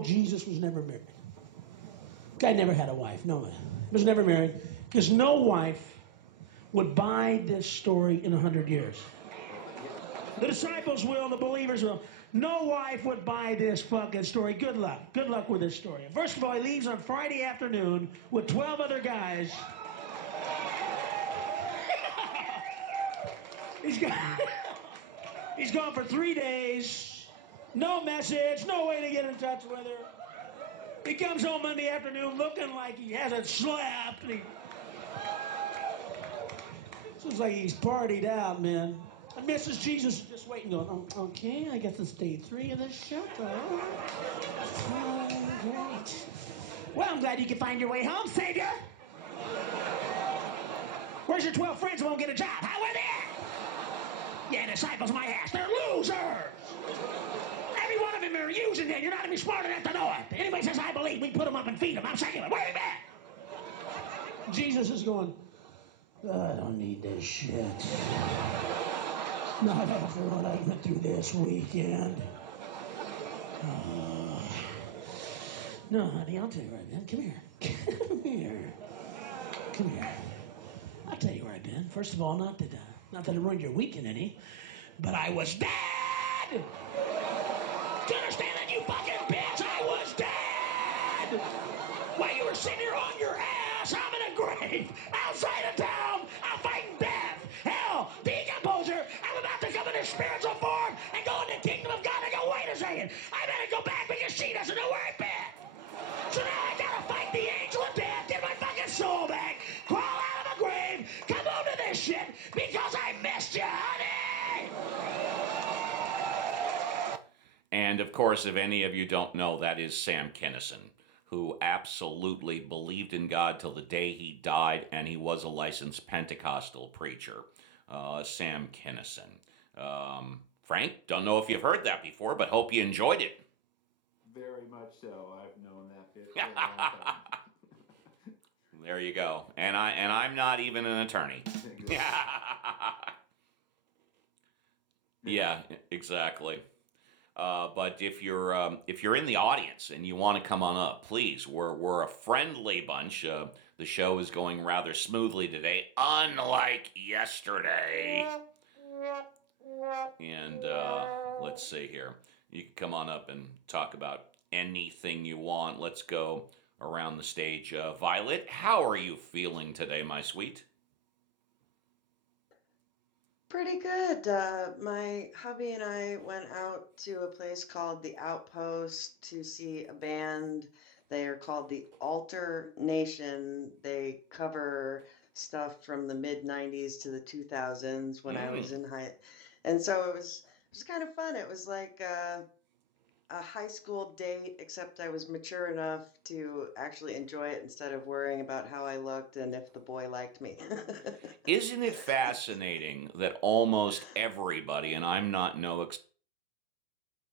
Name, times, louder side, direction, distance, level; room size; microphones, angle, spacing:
voice 1, 0.0-117.2 117.7-120.9 121.3-129.3 129.8-130.4 130.7-133.3 136.4-137.2 138.8-143.0 145.3-145.6 145.9-146.6 147.4-158.5 158.8-159.3 159.6-162.1 162.5-164.2 164.5-166.4 166.8-170.6 188.3-188.7 201.5-206.0, right 10 dB, 45° right, 0.4 m, -32 dB
voice 2, 9.5-11.1 134.2-137.2 137.9-138.3 138.6-138.8 139.2-139.3 141.6-142.2 145.2-145.5 146.1-146.2, left 5 dB, 15° left, 0.6 m, -48 dB
voice 3, 173.5-192.4 193.3-196.0 196.2-201.3 201.9-202.3 204.0-204.1, left 6 dB, 65° left, 0.8 m, -37 dB
4.4 x 2.6 x 3.2 m
hypercardioid pair, 120°, 32 cm